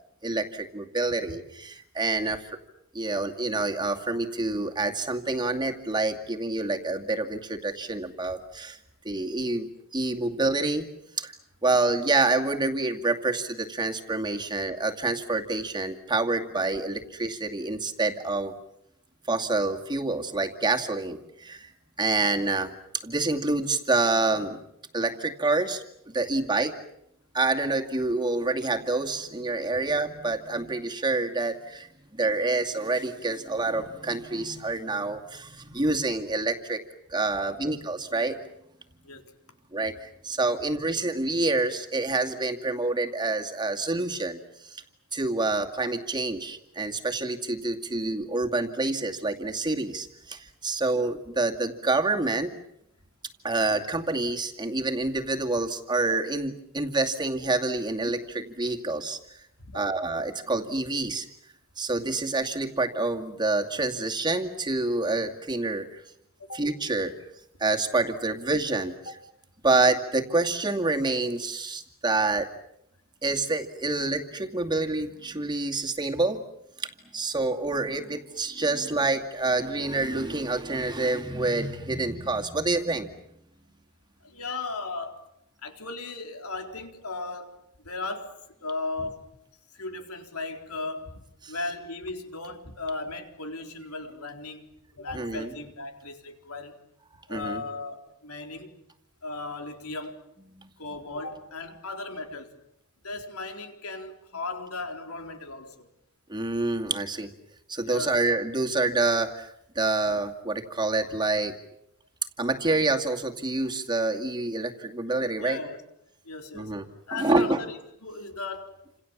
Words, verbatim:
electric mobility. And uh, for, you know, you know, uh, for me to add something on it, like giving you like a bit of introduction about the e e mobility. Well, yeah, I would agree. It refers to the transformation, uh, transportation powered by electricity instead of fossil fuels like gasoline. And uh, this includes the um, electric cars, the e-bike. I don't know if you already have those in your area, but I'm pretty sure that there is already because a lot of countries are now using electric uh, vehicles, right? Right. So in recent years, it has been promoted as a solution to uh, climate change, and especially to, to, to urban places like in the cities. So the, the government, uh, companies, and even individuals are in, investing heavily in electric vehicles. Uh, it's called E Vs. So this is actually part of the transition to a cleaner future as part of their vision. But the question remains that is the electric mobility truly sustainable? So, or if it's just like a greener looking alternative with hidden costs. What do you think? Yeah, actually, I think uh, there are uh, few difference like uh, well, E Vs don't uh, emit pollution while running. Mm-hmm. Manufacturing batteries require Mm-hmm. uh, mining uh, lithium, cobalt, and other metals. This mining can harm the environmental also. Mm, I see. So those Yeah, are those are the the what I call it like uh, materials also to use the e electric mobility, right? yes, yes, yes. Mm-hmm. And another issue is that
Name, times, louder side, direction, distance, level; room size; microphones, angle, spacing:
voice 1, 0.2-2.4 2.9-8.8 9.0-10.9 11.2-11.3 11.6-18.5 19.3-21.7 22.0-22.7 23.0-24.6 24.9-26.7 27.3-36.8 37.1-38.4 39.7-44.8 45.1-52.5 53.4-59.2 59.7-61.3 61.8-66.0 66.5-67.1 67.6-69.0 69.6-72.5 73.2-76.4 76.8-83.1 95.1-95.5 97.3-97.6 100.6-100.7 106.3-107.3 107.7-109.5 109.8-111.5 112.4-115.6 116.5-116.9 117.1-117.6, right 3 dB, 20° right, 2.3 m, -27 dB
voice 2, 59.6-60.0 66.4-66.7 69.1-69.2 84.2-85.2 85.6-89.3 89.7-96.8 97.3-98.8 99.2-100.2 100.8-102.6 103.0-105.9 107.8-108.2 111.1-111.2 115.4-115.8 116.2-116.8 117.1-119.0, left 3 dB, 85° left, 4.0 m, -37 dB
29.5 x 27.5 x 7.3 m
head